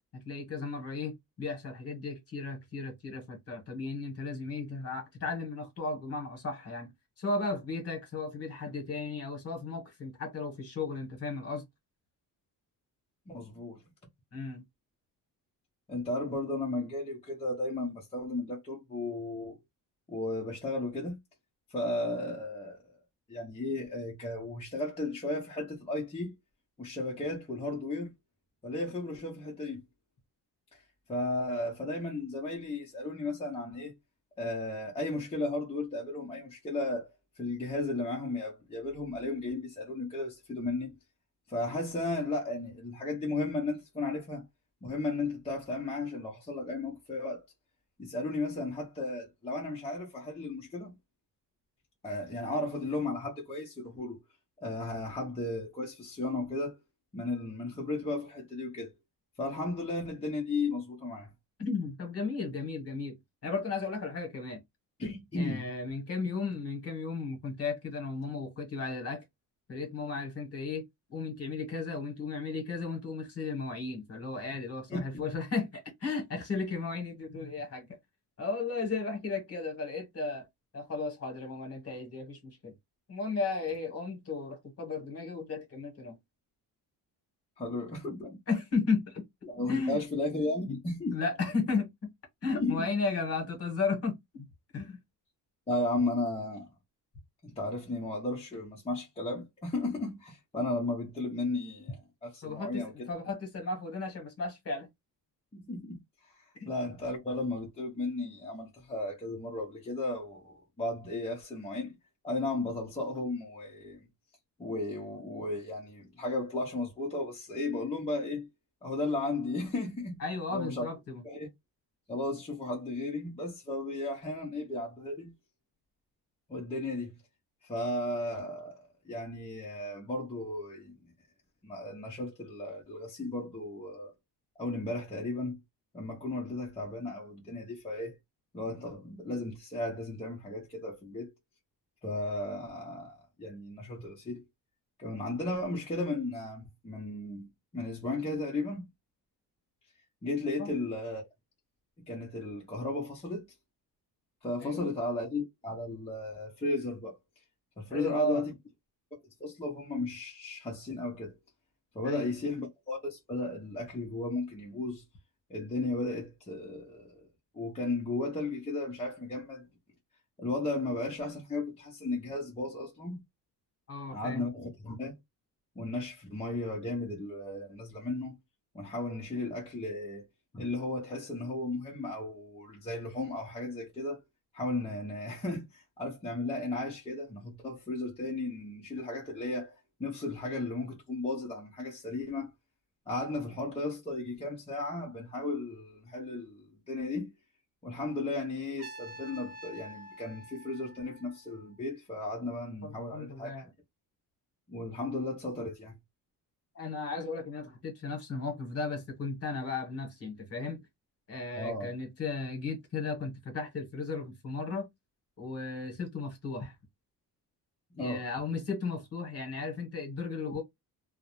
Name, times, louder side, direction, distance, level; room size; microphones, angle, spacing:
voice 1, 0.1-6.9 7.2-11.6 14.3-14.6 61.6-64.6 65.3-69.2 69.7-70.8 71.1-77.9 78.4-80.4 80.7-82.7 83.1-86.2 88.5-90.0 90.7-90.8 91.1-91.9 92.4-94.5 94.7-95.0 102.4-104.9 106.5-106.7 120.2-121.2 150.6-150.7 154.6-154.9 157.9-158.4 162.0-162.3 173.9-174.4 202.8-203.7 206.7-210.8 211.3-214.9 215.4-216.7 218.0-220.6, left 4 dB, 35° left, 1.0 m, -35 dB
voice 2, 13.3-13.8 15.9-19.6 20.1-21.2 21.7-22.8 23.3-26.3 26.8-28.1 28.6-29.8 30.7-30.8 31.1-33.9 34.4-37.1 37.4-41.0 41.5-44.4 44.8-47.4 48.0-50.9 52.0-54.2 54.6-56.8 57.1-58.9 59.4-61.3 65.0-65.7 74.9-75.2 87.6-88.4 89.5-91.2 92.5-92.9 95.7-96.7 97.4-103.1 105.5-112.0 112.2-114.0 114.6-118.5 118.8-120.2 120.5-120.9 121.2-121.5 122.1-125.3 126.5-127.1 127.7-130.9 131.6-134.1 134.6-135.6 135.9-138.2 138.5-141.3 142.0-144.4 145.0-147.5 147.7-148.9 150.2-151.2 152.0-153.4 154.4-157.2 157.8-158.5 159.4-161.3 161.9-165.0 165.5-167.3 167.5-169.6 170.4-173.2 174.1-175.1 175.8-178.3 178.7-180.2 180.5-184.2 184.5-189.7 190.0-192.5 193.1-197.3 197.8-203.5 204.7-206.0 211.6-211.9 217.9-218.3, left 2 dB, 15° left, 0.5 m, -35 dB
Trumpet, 198.8-201.8, equal, 55° right, 0.9 m, -48 dB
2.3 x 2.0 x 2.9 m
cardioid pair, 175°, 40 cm